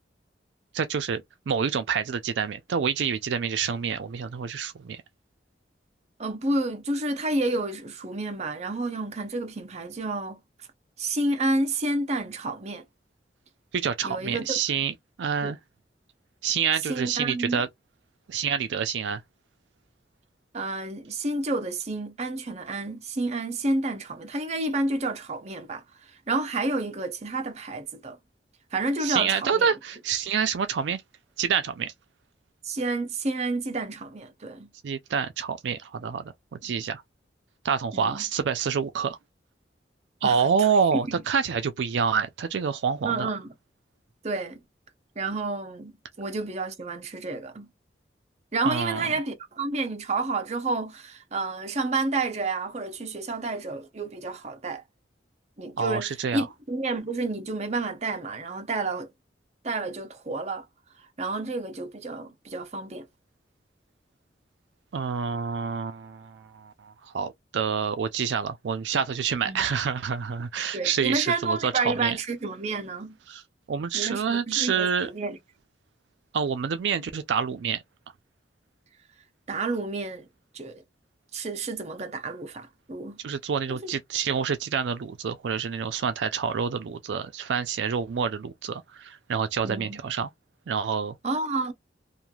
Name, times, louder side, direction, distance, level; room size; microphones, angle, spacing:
voice 1, 0.7-5.0 13.7-15.6 16.4-17.7 18.3-19.2 29.0-31.0 31.4-31.9 34.8-37.0 37.6-39.2 40.2-43.3 48.6-49.1 55.8-56.4 64.9-72.2 73.3-73.4 73.7-75.1 76.3-77.8 83.2-90.3 90.7-91.2, right 6 dB, 85° right, 0.4 m, -27 dB
voice 2, 6.2-10.4 11.0-12.8 14.0-14.5 15.4-15.5 16.9-17.6 20.5-25.8 26.3-28.2 28.7-29.7 32.6-34.7 36.7-36.8 37.9-38.2 40.2-40.5 40.9-41.0 43.0-43.5 44.2-44.6 45.2-47.7 48.5-54.8 55.6-59.1 59.6-60.7 61.2-63.0 69.5-69.7 70.7-73.2 73.9-75.4 79.5-80.3 80.5-80.8 81.3-83.2 83.7-83.9 89.6-90.0 91.2-91.7, right 2 dB, 40° right, 0.7 m, -30 dB
3.1 x 2.4 x 2.3 m
head